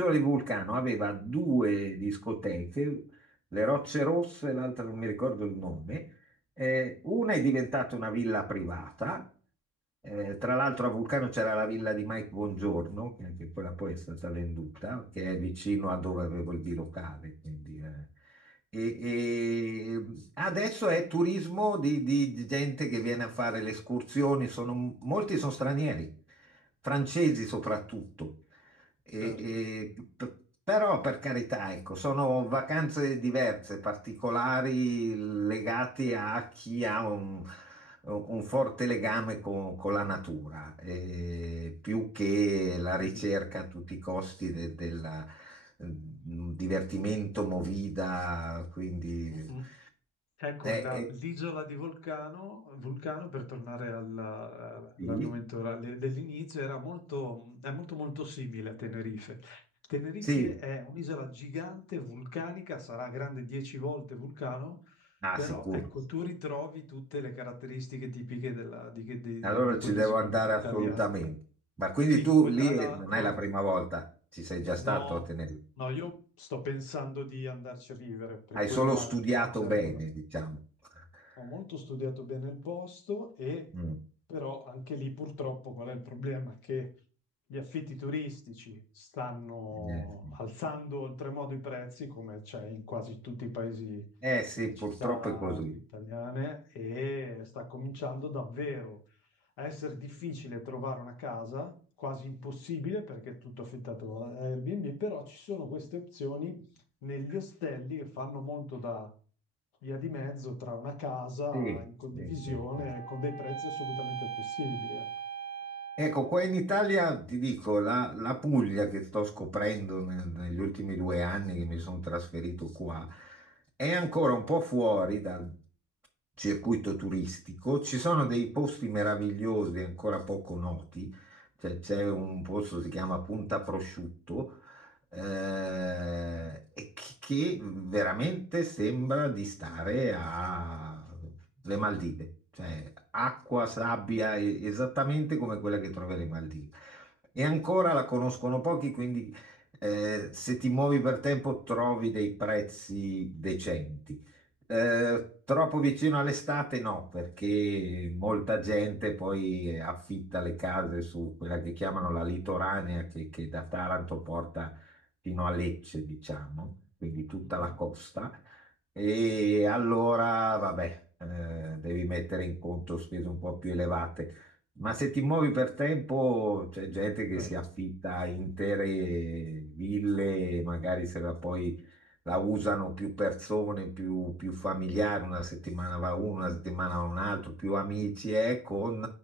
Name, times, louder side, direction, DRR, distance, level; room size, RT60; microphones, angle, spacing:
voice 1, 0.0-3.0 3.5-6.0 6.6-9.2 10.0-18.0 18.4-26.1 26.8-28.3 29.1-29.9 30.2-30.3 30.7-49.8 50.6-51.1 55.0-55.3 60.3-60.5 65.2-65.8 69.4-71.3 71.8-74.1 74.3-75.6 78.5-80.6 80.9-81.3 83.7-83.9 89.8-90.4 94.2-95.7 111.5-111.8 112.1-112.6 116.0-123.5 123.8-125.5 126.4-141.3 141.6-142.3 142.5-147.1 147.3-154.2 154.7-155.2 155.5-165.0 165.2-166.7 167.0-168.7 169.0-174.5 174.8-181.7 182.3-189.1, right 1 dB, 5° right, -3 dB, 1.4 m, -31 dB
voice 2, 49.3-49.6 50.4-59.6 59.9-65.1 65.4-71.0 72.1-73.3 74.8-75.2 75.8-76.1 76.4-80.0 81.4-83.7 84.3-86.9 87.5-94.0 94.6-94.7 95.0-95.6 95.9-99.0 99.6-106.6 107.0-109.1 109.8-115.1 136.4-136.5 167.4-167.7 177.3-177.5, left 3 dB, 75° left, 5 dB, 1.4 m, -38 dB
sound 1, 112.3-116.6, right 8 dB, 25° left, 1.4 m, -40 dB
6.1 x 5.5 x 2.8 m, 0.39 s
supercardioid pair, 65°, 38 cm